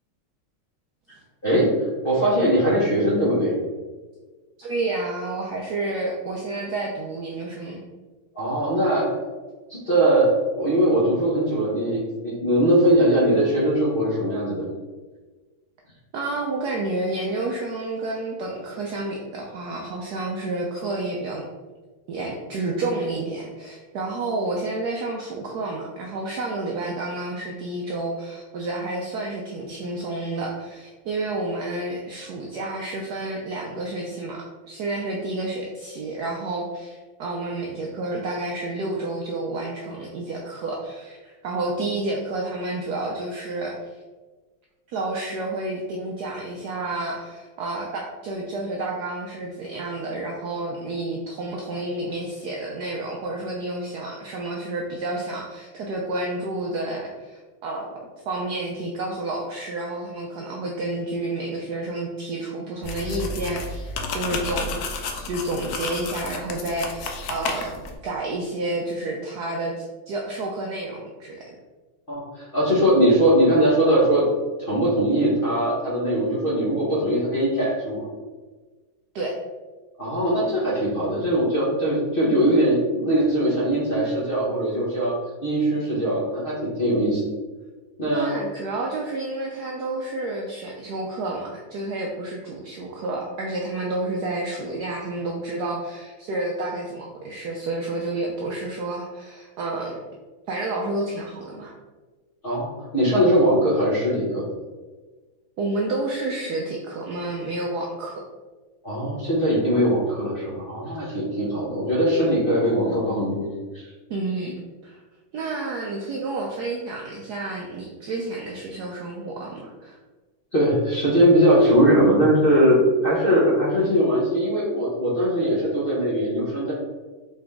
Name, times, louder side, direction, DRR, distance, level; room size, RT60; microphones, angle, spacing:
voice 1, 2.0-3.5 8.3-9.1 9.7-14.7 72.1-74.2 74.6-78.1 80.0-85.2 85.4-87.2 88.0-88.3 102.4-104.5 108.8-113.5 120.5-126.7, right 1 dB, 40° left, -8 dB, 0.8 m, -20 dB
voice 2, 4.6-7.8 16.1-21.4 22.1-44.0 44.9-67.7 68.0-71.5 79.1-79.3 88.1-100.0 100.5-101.7 105.6-108.2 114.1-114.5 114.8-115.0 115.3-120.0, right 2 dB, 80° right, -1 dB, 0.9 m, -30 dB
sound 1, 62.8-67.9, left 3 dB, 75° left, 0.8 m, -31 dB
3.9 x 3.6 x 3.4 m, 1.3 s
omnidirectional pair, 2.2 m